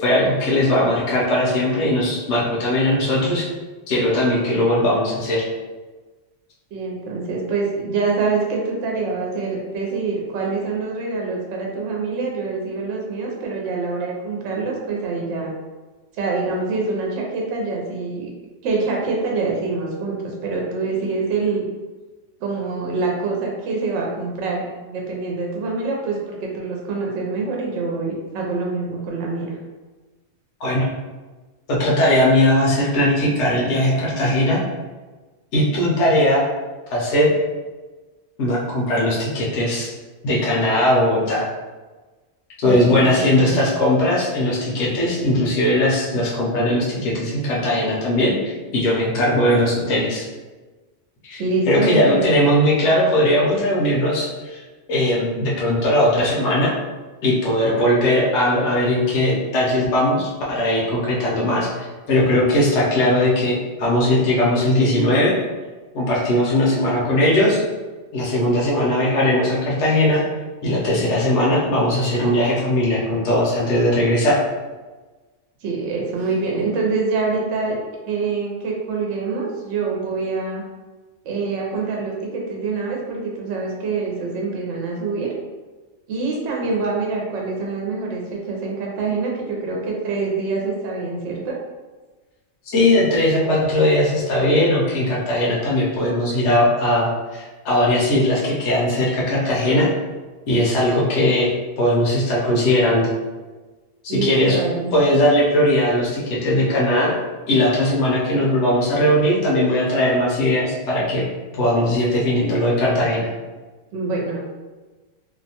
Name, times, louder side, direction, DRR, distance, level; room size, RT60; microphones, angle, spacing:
voice 1, 0.0-3.5 3.9-5.4 30.6-30.9 31.7-34.6 35.5-36.5 36.9-37.3 38.4-39.9 40.2-41.5 42.6-50.3 51.2-51.4 51.7-54.6 54.9-56.7 57.2-65.3 65.9-67.6 68.1-70.2 70.6-74.4 92.7-99.9 100.5-103.0 104.0-104.6 104.9-107.1 107.5-111.2 111.5-113.3, left 1 dB, 75° left, -5 dB, 1.0 m, -19 dB
voice 2, 6.7-15.5 16.1-18.3 18.6-21.6 22.4-29.6 42.6-43.6 51.4-52.3 75.6-77.8 78.1-80.6 81.2-85.3 86.1-91.5 104.1-104.9 113.9-114.4, right 4 dB, 75° right, -2 dB, 0.8 m, -25 dB
2.6 x 2.1 x 2.8 m, 1.3 s
omnidirectional pair, 1.3 m